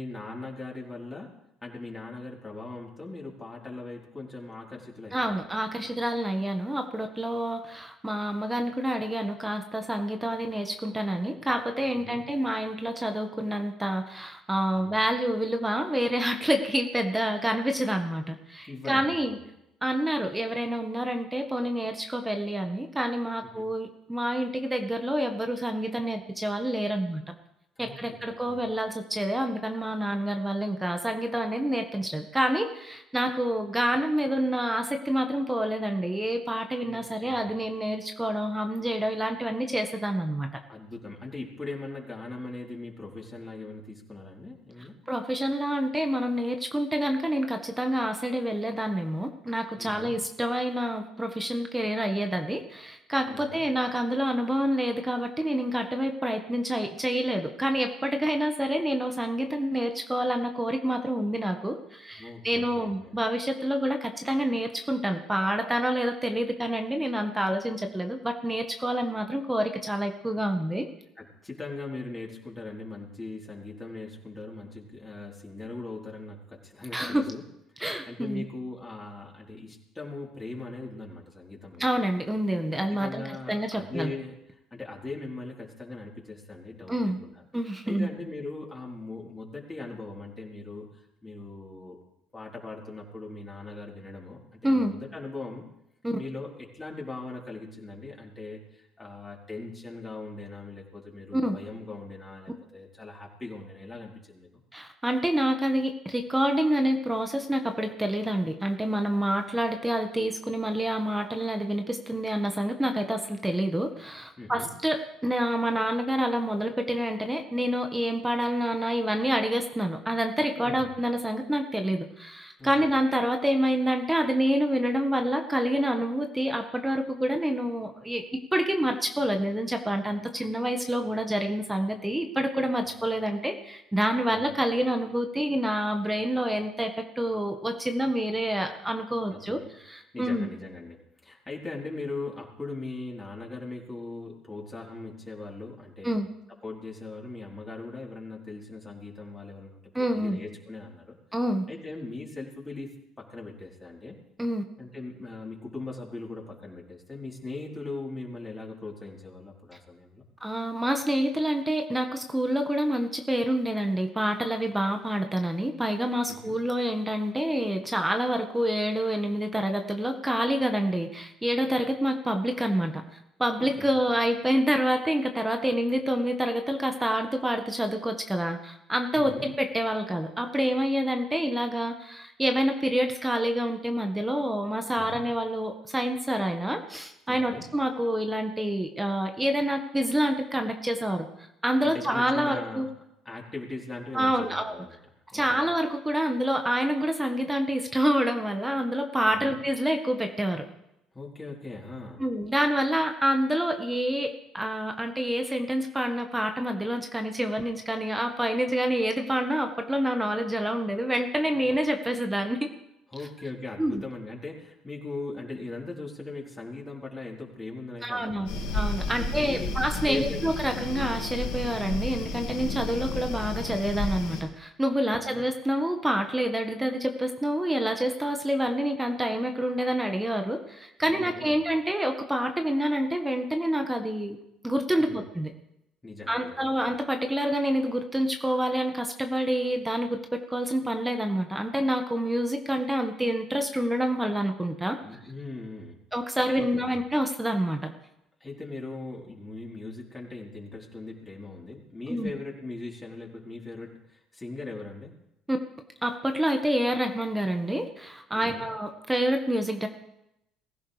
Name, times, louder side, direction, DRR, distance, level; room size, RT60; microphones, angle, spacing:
voice 1, 0.0-1.3 1.6-5.5 5.8-6.0 11.9-12.3 14.8-14.9 18.7-19.5 23.4-23.7 27.8-28.6 36.8-37.4 40.7-45.0 49.8-50.1 53.3-53.7 62.2-63.1 71.2-77.4 77.7-81.9 82.7-84.4 84.7-87.4 87.9-92.0 92.3-95.6 96.2-104.6 114.4-114.7 120.6-120.9 122.6-122.9 134.3-134.4 139.3-139.6 139.9-146.2 146.6-149.8 150.1-151.2 151.7-154.2 154.8-160.2 166.3-166.6 173.6-173.9 179.1-179.5 185.0-185.2 187.3-187.6 191.8-192.9 193.2-195.0 195.3-195.6 199.3-199.6 201.1-202.2 213.1-218.7 219.1-220.4 225.1-225.4 231.0-231.7 235.0-235.2 236.0-236.8 245.0-246.0 246.6-246.9 248.4-255.1 258.3-258.7, left 3 dB, 20° left, -3 dB, 4.2 m, -40 dB
voice 2, 5.1-19.4 19.8-27.2 27.8-40.5 45.1-70.9 76.9-77.3 77.8-78.5 81.8-84.1 86.9-87.2 87.5-88.1 94.6-94.9 96.0-96.2 101.3-101.6 104.7-139.6 139.8-140.5 146.0-146.3 149.9-150.4 151.3-151.7 154.4-154.6 160.4-173.0 173.4-192.9 194.1-194.8 195.3-200.6 202.2-212.7 213.8-214.0 218.0-218.5 218.7-234.4 234.6-235.5 236.3-245.0 246.1-247.9 252.1-252.3 255.5-255.6 256.0-259.9, equal, 10° right, 5 dB, 1.7 m, -28 dB
sound 1, 218.5-224.4, left 2 dB, 80° left, 2.6 m, -32 dB
22.0 x 15.5 x 3.5 m, 0.83 s
hypercardioid pair, 60°, 0 cm